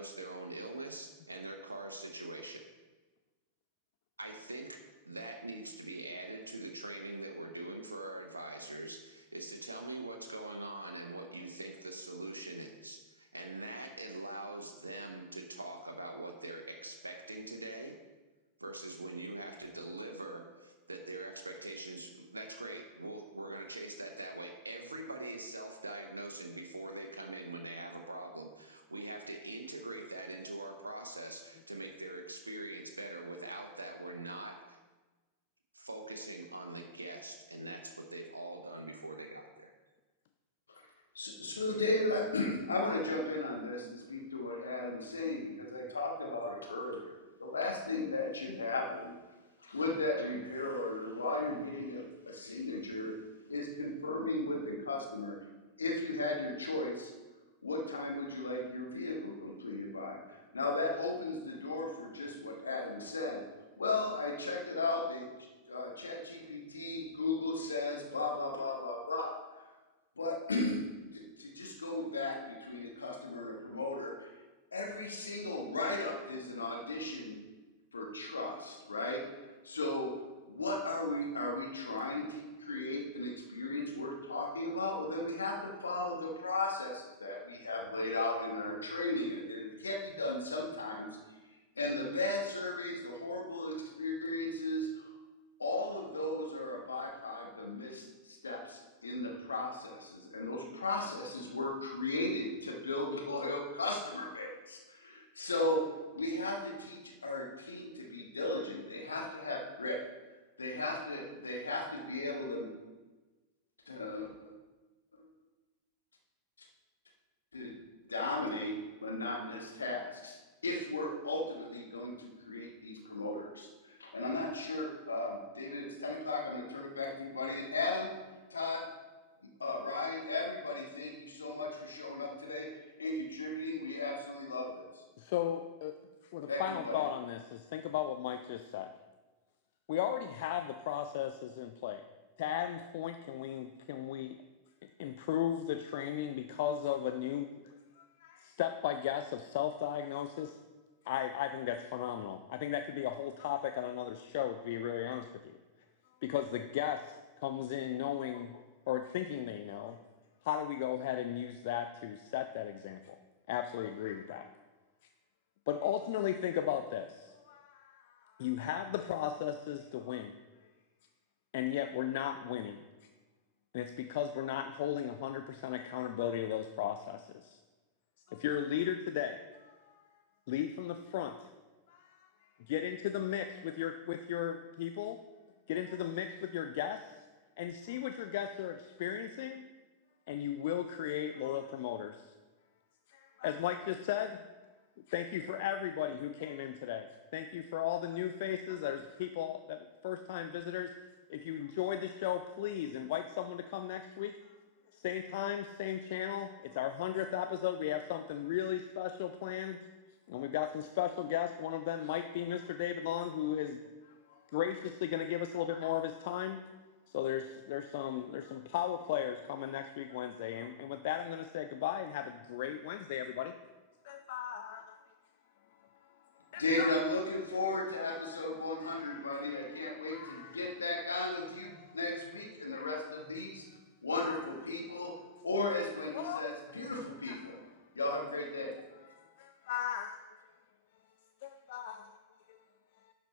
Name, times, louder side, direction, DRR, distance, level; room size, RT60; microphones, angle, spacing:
voice 1, 0.0-2.6 4.2-4.8 5.0-18.0 18.6-34.8 35.7-39.4, right 2 dB, 80° right, 4 dB, 0.6 m, -43 dB
voice 2, 41.1-49.1 49.6-53.1 53.4-55.4 55.8-57.1 57.6-63.4 63.8-65.3 65.7-69.4 70.2-74.3 74.7-77.4 77.9-80.2 80.5-91.1 91.8-95.1 95.6-110.0 110.6-112.7 113.9-114.5 115.1-115.2 117.5-117.8 118.1-120.4 120.6-128.1 128.5-128.9 129.6-132.7 133.0-135.0 136.5-137.0 226.6-233.6 234.0-237.6 237.9-238.7, left 2 dB, 75° left, 1 dB, 1.3 m, -36 dB
voice 3, 135.2-136.0 136.2-138.4 138.7-138.9 139.9-142.0 142.4-144.4 144.8-150.6 151.0-155.6 156.2-160.0 160.4-163.2 163.5-164.5 165.7-170.4 171.5-172.8 173.7-177.6 178.3-180.1 180.5-181.5 181.9-185.2 185.7-187.3 187.6-189.7 190.3-192.3 193.1-194.5 195.1-200.9 201.3-204.4 204.9-209.9 210.3-216.7 217.1-223.6 224.0-225.0 226.5-227.0 228.0-228.5 228.8-230.7 231.7-232.0 232.7-232.9 234.2-234.4 234.9-235.0 236.1-237.6 239.0-240.5 241.4-242.6 243.0-243.1, left 11 dB, 55° left, 8 dB, 0.3 m, -36 dB
11.5 x 4.2 x 4.2 m, 1.2 s
figure-of-eight pair, 90°, 0 cm